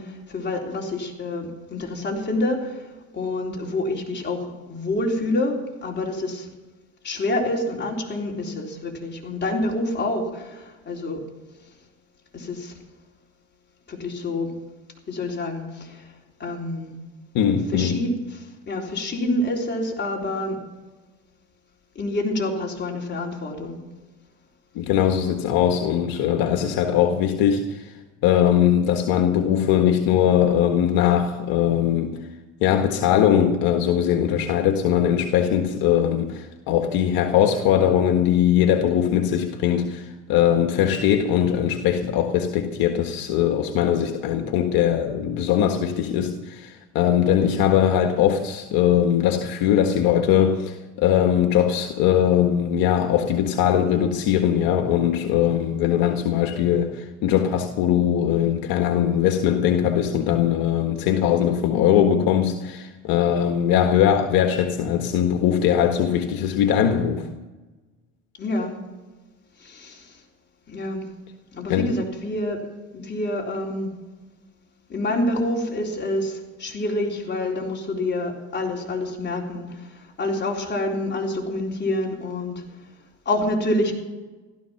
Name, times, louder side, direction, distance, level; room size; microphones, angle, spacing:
voice 1, 0.0-2.8 3.1-6.5 7.0-11.2 12.3-12.7 13.9-14.5 15.1-16.1 16.4-16.9 17.7-18.2 18.7-20.6 22.0-23.8 68.4-68.8 69.6-70.2 70.7-71.0 71.5-72.6 72.9-73.9 74.9-82.6 83.3-83.9, left 1 dB, 30° left, 3.9 m, -27 dB
voice 2, 17.4-18.0 24.8-27.9 28.2-32.2 32.6-67.3 71.7-71.9, left 9 dB, 70° left, 1.6 m, -20 dB
15.5 x 13.0 x 5.9 m
supercardioid pair, 115°, 37 cm